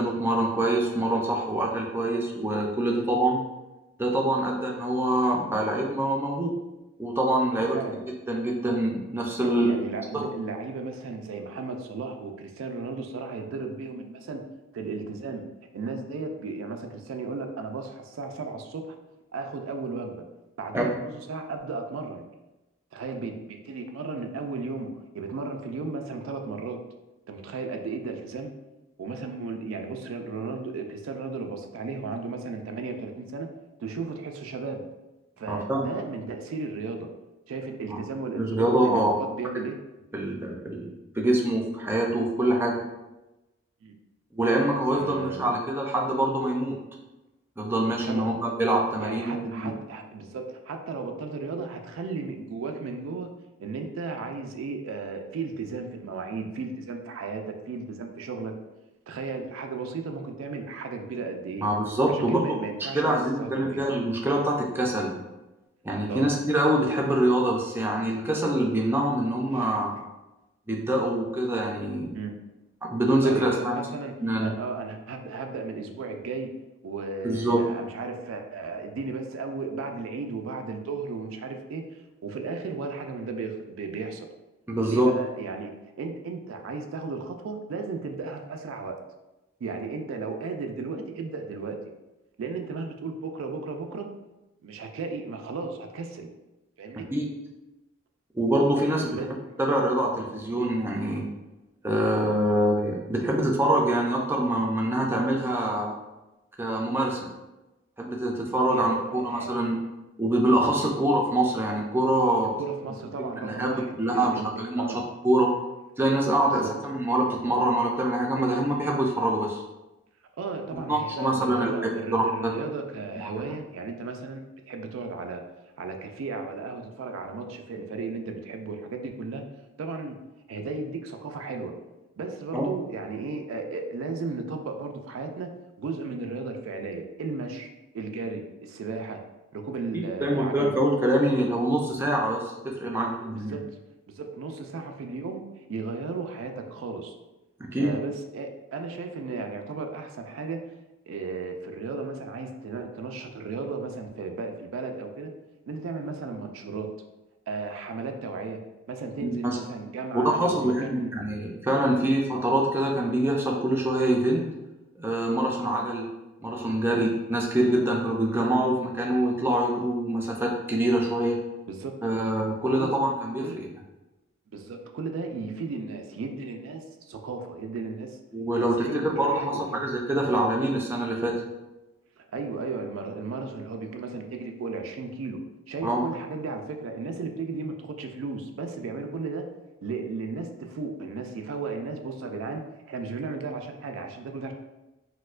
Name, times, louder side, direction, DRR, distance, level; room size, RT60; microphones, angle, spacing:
voice 1, 0.0-3.4 4.0-6.5 7.0-7.8 8.3-9.9 10.1-10.3 20.7-21.0 35.5-35.9 37.9-38.0 38.4-39.1 40.1-42.8 44.3-46.8 47.6-49.7 61.6-62.5 62.9-65.1 65.8-69.9 70.7-72.2 72.8-73.8 74.2-74.5 77.2-77.6 84.7-85.1 97.1-97.3 98.3-99.2 99.6-101.3 101.8-106.0 106.6-107.3 108.0-109.8 110.2-112.5 113.4-113.7 114.0-114.8 115.2-115.5 116.0-119.6 120.9-121.7 122.1-122.2 132.5-132.7 140.2-143.6 147.6-148.0 159.2-159.6 160.1-164.5 165.0-166.1 166.4-171.4 172.0-173.7 178.3-181.4 185.8-186.0, right 1 dB, 10° right, -1 dB, 0.4 m, -25 dB
voice 2, 9.4-14.4 14.7-15.4 15.7-18.9 19.3-20.2 20.6-22.2 22.9-26.8 27.3-28.5 29.0-33.5 33.8-34.9 35.4-37.1 37.5-39.8 43.8-43.9 44.9-45.6 48.1-48.4 49.0-53.3 53.6-58.5 59.1-61.7 62.1-63.8 66.1-66.3 69.5-69.8 72.1-72.4 73.2-74.2 74.4-76.5 76.8-84.3 84.9-89.0 89.6-91.8 92.4-94.1 94.6-96.4 96.8-97.1 99.1-99.3 108.7-109.5 110.8-111.0 112.6-114.5 114.8-115.1 116.5-116.7 120.4-125.4 125.8-129.4 129.8-130.2 130.5-131.8 132.2-139.2 139.5-140.8 143.3-143.7 144.1-145.4 145.7-147.2 147.8-150.7 151.1-155.3 155.7-156.9 157.5-158.6 158.9-161.2 171.7-172.0 172.8-172.9 173.4-173.6 174.5-178.2 178.6-179.8 182.2-185.4 185.7-189.5 189.8-194.5, right 4 dB, 90° right, 5 dB, 0.4 m, -35 dB
4.2 x 2.1 x 2.4 m, 1.0 s
head